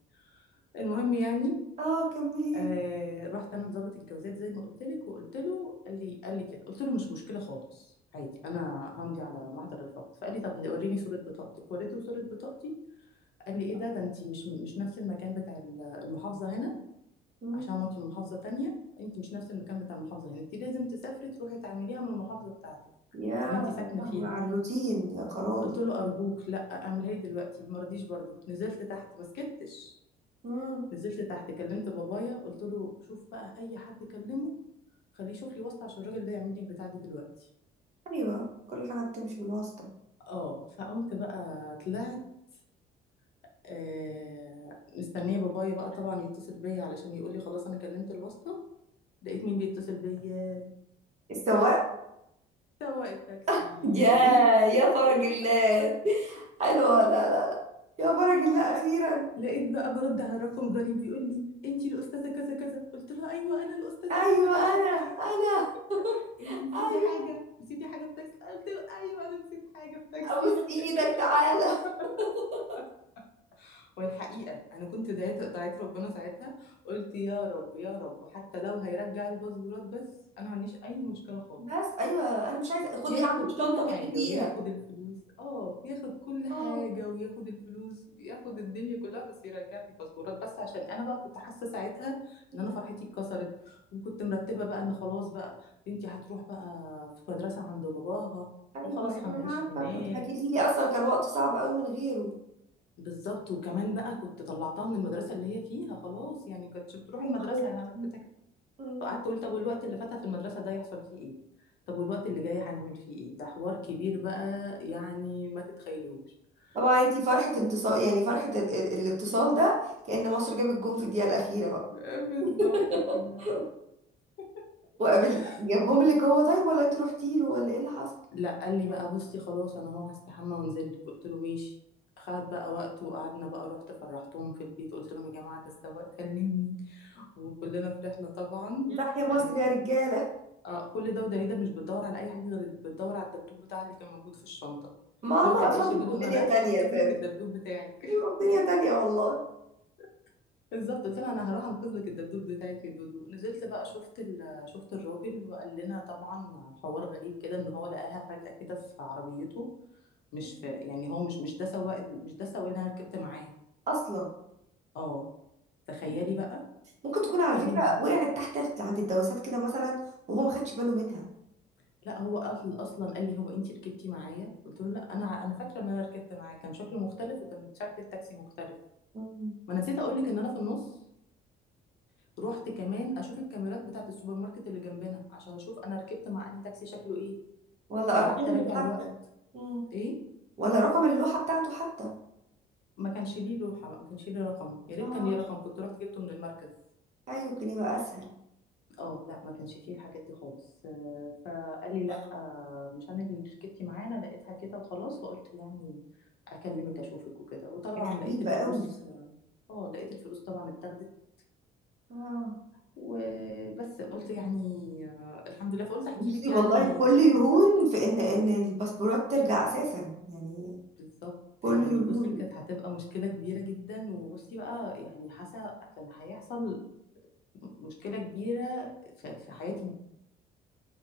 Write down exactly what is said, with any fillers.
المهم يعني آه كمّلي لي. آآ رُحت أنا لضابط الجوازات زي ما قُلت لِك وقُلت له قال لي قال لي كده، قُلت له: "مش مشكلة خالص، عادي أنا هامضي على محضر الرفض." فقال لي: "طَب ورّيني صورة بطاقتِك." ورّيته صورة بطاقتي، قال لي: "إيه ده، ده أنتِ مش مش نفس المكان بتاع ال المحافظة هنا." عشان إمم. هو أنتِ من محافظة تانية، أنتِ مش نفس المكان بتاع المحافظة هنا، أنتِ لازم تسافري تروحي تعمليها من المحافظة بتاعتِك اللي أنتِ ياه! ساكنة فيها. مع الروتين قُلت خلاص. له: "أرجوك لأ، اعملها لي دلوقتي." ما رضيش برضه، نزلت تحت ما سكتش، إمم. نزلت تحت كلمت بابايا قُلت له: "شوف بقى أي حد كلمه خلّيه يشوف لي واسطة عشان الراجل ده يعمل لي البتاعة دي دلوقتي." أيوه، كل حاجة بتمشي بالواسطة. آه، فقُمت بقى طلعت آآ مستنية بابايا بقى طبعًا يتصل بيّا علشان يقول لي خلاص أنا كلمت الواسطة، لقيت مين بيتصل بيّا؟ السواق؟ سواق التاكسي. ياه! يا فرج الله! حلوة لا، لا، لأ، يا فرج الله أخيرًا. لقيت بقى بارُد على رقم غريب بيقول لي: "أنتِ الأستاذة كذا، كذا." قُلت له: "أيوه أنا الأستاذة كذا، أيوه كذا." أنا، أنا "أنتِ نسيتِ أيوه. حاجة، نسيتِ حاجة في تاكسي." قُلت له: "أيوه أنا نسيت حاجة في تاكسي." أبوس إيدك تعالَ. والحقيقة أنا كنت دعيت دعيت ربنا ساعتها، قُلت: "يا رب، يا رب حتى لو هيرجّع الباسبورات بس، أنا ما عنديش أي مشكلة خالص." بس أيوه، أنا مش عايزة خُد يا عم ياخد كل الشنطة حاجة وادّيها. وياخد الفلوس آه، ياخد كل آه. حاجة وياخد الفلوس وياخد الدنيا كلّها، بس يرجّع لي الباسبورات بس، عشان أنا بقى كنت حاسة ساعتها إن أنا فرحتي اتكسرت، وكنت مرتّبة بقى إن خلاص بقى بنتي هتروح بقى في مدرسة عند باباها، أيوه، وخلاص أيوه أنا هنعيش عارفة، كنتِ هناك. حكيتِ لي أصلًا كان وقت صعب أوي من غيره. بالضبط، وكمان بقى كنت طلّعتها من المدرسة اللي هي فيها خلاص، يعني ما كانتش بتروح يا المدرسة يعني أنا حبيبتي. بت إمم. فقعدت أقول طب والوقت اللي فاتها في المدرسة ده يحصل فيه إيه؟ طب والوقت اللي جاي هنعمل فيه إيه؟ ده حوار كبير بقى يعني ما تتخيليهوش. طبعًا أنتِ فرحة انتصا يعني فرحة ال ال الاتصال ده كأن مصر جابت جون في الدقيقة الأخيرة بقى. آآ بالضبط كده. وقابل جابهم لِك هو طيب والّا أنتِ رُحتِ له والّا إيه اللي حصل؟ لأ، قال لي بقى بُصّي خلاص أنا أهو هاستحمى وأنزل لِك، قُلت له ماشي. خَد بقى وقت وقعدنا بقى رُحت فرّحتهم في البيت، قُلت لهم: "يا جماعة ده السواق كلمني." وكلنا فرحنا طبعًا. تحيا مصر يا آآ رجالة. آه، كل ده ودليدة مش بتدوّر على أي حاجة غير بتدوّر على الدبدوب بتاعها اللي كان موجود في الشنطة. ما ما هم لحقوش أصلًا يقولوا بيبقوا في لنا دنيا لأ، تانية هنجيب لِك أساسًا. الدبدوب بتاعِك. بيبقوا في دنيا تانية والله. بالضبط، قُلت لها: "أنا هاروح أنقذ لِك الدبدوب بتاعِك يا دودو." نزلت بقى شُفت ال شُفت الراجل وقال لنا طبعًا حوار غريب كده إن هو لقاها فجأة كده في عربيته، مش في يعني هو مش مش ده سواق ال مش ده السواق اللي أنا ركبت معاه. أصلًا. آه، تخيّلي بقى. ممكن تكون على فكرة يعني وقعت تحت عند الدواسات كده مثلًا وهو ما خدش باله منها. لأ، هو أصل أصلًا قال لي: "هو أنتِ ركبتِ معايا؟" قُلت له: "لأ، أنا ع أنا فاكرة إن أنا ركبت معاه، كان شكله مختلف وكان شكل التاكسي مختلف." إمم. ما أنا نسيت أقول لِك إن أنا في النُص رُحت كمان أشوف الكاميرات بتاعة السوبر ماركت اللي جنبنا، عشان أشوف أنا ركبت مع أنهي تاكسي شكله إيه، والّا وقعدت أرقامه أراجع حتى. الوقت. إمم. إيه؟ والّا رقم اللوحة بتاعته حتى. ما كانش ليه لوحة لأ، ما كانش ليه رقم، يا ريت كان ليه آه. رقم كنت رُحت جِبته من المركز. أيوه كان يبقى أسهل. آه، لأ ما كانش في الحاجات دي خالص، فقال لي: "لأ مش أنا اللي ركبتِ معاه، أنا لقيتها كده وخلاص فقُلت يعني أكلمِك أشوفِك وكده." حاجة وطبعًا لقيت غريبة أوي. الفلوس آه، لقيت الفلوس طبعًا اتاخدت. آه. وبس قُلت يعني الحمد لله، فقُلت أحكي لِك بُصّي والله يعني كُلّ يهون في إن إن الباسبورات ترجع أساسًا، يعني بالضبط، كُلّه يعني بُصّي يهون. كانت هتبقى مشكلة كبيرة جدًا، وبُصّي بقى يعني حاسة كان هيحصل م مشكلة كبيرة في في حياتي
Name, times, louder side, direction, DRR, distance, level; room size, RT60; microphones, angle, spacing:
voice 1, 0.7-1.6 2.5-7.9 8.1-12.7 13.5-16.8 17.5-22.8 23.4-24.4 25.6-30.0 30.9-34.6 35.2-37.3 40.3-42.2 43.6-48.6 49.2-50.7 52.8-54.4 54.7-54.8 55.1-55.2 59.4-65.1 65.4-65.5 66.4-67.4 67.7-69.4 69.7-71.0 71.8-72.3 72.7-72.8 73.6-80.1 80.4-81.7 83.1-98.5 98.8-100.3 103.0-108.2 109.0-111.4 111.9-116.3 116.6-116.8 121.9-123.5 124.4-124.7 125.2-125.6 128.3-131.7 132.2-139.0 139.3-139.8 140.6-144.9 145.4-148.5 150.7-159.7 160.3-163.5 164.9-165.2 165.9-166.6 167.5-168.1 172.0-178.7 179.7-180.9 182.4-187.3 188.2-189.0 189.9-190.2 193.0-196.7 199.0-203.5 203.8-206.0 206.5-209.4 209.7-211.1 213.0-217.0 217.3-217.4 221.0-221.4 221.6-226.8 227.8-229.9, left 3 dB, 70° left, 0 dB, 0.7 m, -36 dB
voice 2, 1.8-2.7 17.4-17.7 23.1-25.7 30.4-30.8 38.1-39.9 51.3-51.8 53.5-57.5 58.0-59.3 64.1-65.6 65.9-66.2 66.4-67.2 70.2-70.5 70.8-71.7 72.2-72.3 72.7-72.8 81.6-83.3 83.6-84.5 86.5-86.8 92.5-92.7 98.7-102.3 107.2-107.6 108.0-108.1 108.8-109.2 116.7-119.8 120.1-121.8 122.4-123.6 125.0-128.1 139.2-140.3 145.2-147.1 148.1-149.4 163.9-164.3 166.1-166.2 167.0-170.0 170.3-171.2 179.1-179.5 187.9-188.8 189.5-189.8 190.6-192.1 195.0-195.3 197.3-198.2 208.3-208.9 212.1-212.5 216.2-220.8 221.6-222.4, right 1 dB, 40° right, -1 dB, 0.8 m, -27 dB
2.7 x 2.1 x 2.7 m, 0.78 s
cardioid pair, 110°, 17 cm